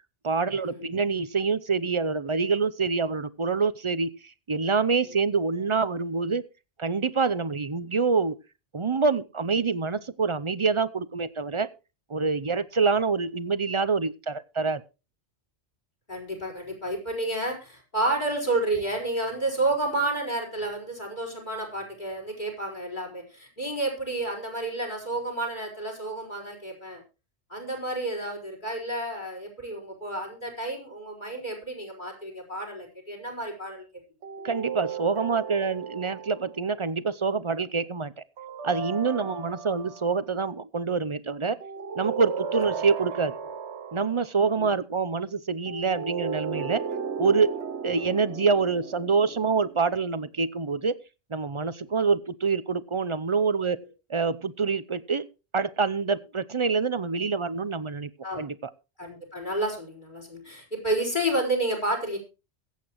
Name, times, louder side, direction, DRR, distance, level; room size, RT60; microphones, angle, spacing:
voice 1, 0.2-6.4 6.8-8.3 8.7-11.7 12.1-14.8 34.4-38.1 38.6-41.6 41.9-43.3 43.9-46.8 47.2-47.5 47.8-50.9 51.3-53.8 54.1-55.2 55.5-58.1 58.4-58.5, right 4 dB, 30° right, 15 dB, 0.6 m, -26 dB
voice 2, 16.1-27.0 27.5-33.8 58.2-58.4 59.0-62.2, right 2 dB, 45° left, 2 dB, 5.3 m, -30 dB
sound 1, 34.2-36.7 38.4-40.2 41.6-44.3 45.7-50.2, right 6 dB, 75° right, 1.3 m, -35 dB
22.5 x 8.4 x 3.1 m, 0.30 s
omnidirectional pair, 1.2 m